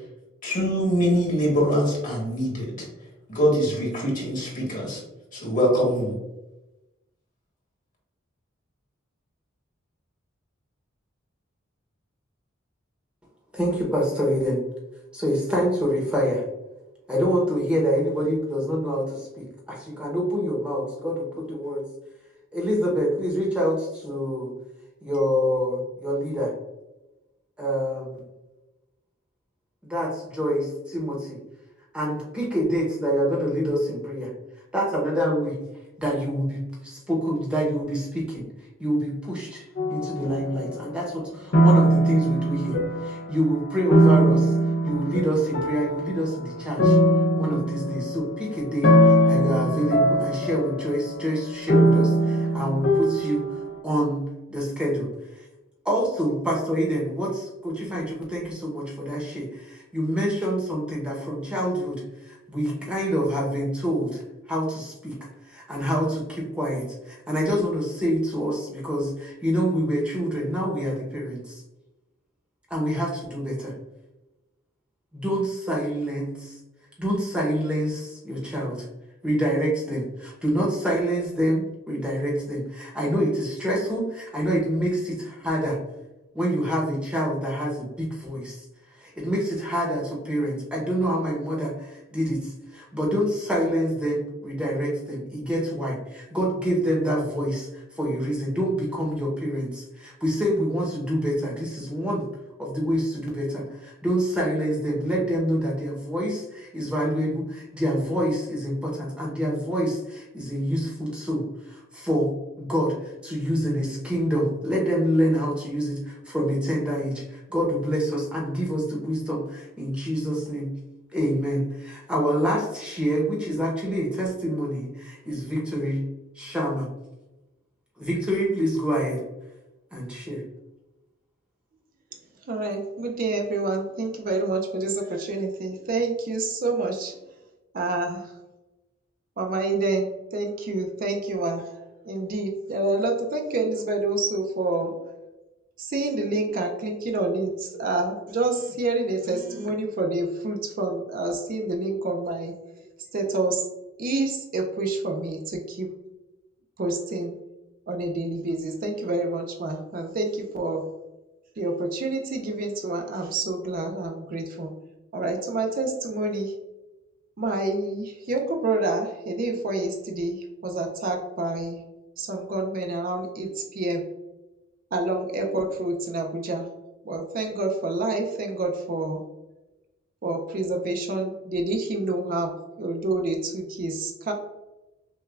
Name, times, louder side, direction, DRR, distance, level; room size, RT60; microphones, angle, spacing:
voice 1, 0.4-2.6 3.3-5.0 5.3-6.1, equal, 45° left, -3 dB, 1.5 m, -23 dB
voice 2, 13.5-14.6 15.1-16.4 17.1-21.8 22.5-24.6 25.0-26.5 27.6-28.2 29.8-31.4 31.9-34.3 34.7-35.6 36.0-38.4 38.8-39.6 39.9-44.5 44.8-47.0 47.3-53.5 53.8-55.1 55.8-64.2 64.5-71.6 72.7-73.7 75.1-76.6 77.0-78.8 79.2-85.8 86.3-88.6 89.0-102.3 102.6-120.7 121.1-126.1 126.4-126.9 128.0-129.2 129.9-130.4, equal, 5° right, -4 dB, 0.8 m, -26 dB
sound 1, 39.8-41.2 41.5-43.3 43.9-53.7, right 1 dB, 60° left, 0.6 m, -21 dB
voice 3, 132.5-137.1 137.7-138.3 139.4-141.7 142.0-145.0 145.8-152.5 153.1-153.7 154.0-155.9 156.8-157.3 157.9-160.8 161.6-164.7 165.1-166.5 167.4-171.8 172.2-174.0 174.9-176.7 177.0-179.2 180.2-184.3, right 2 dB, 45° right, 3 dB, 0.5 m, -28 dB
6.1 x 2.3 x 2.3 m, 1.0 s
head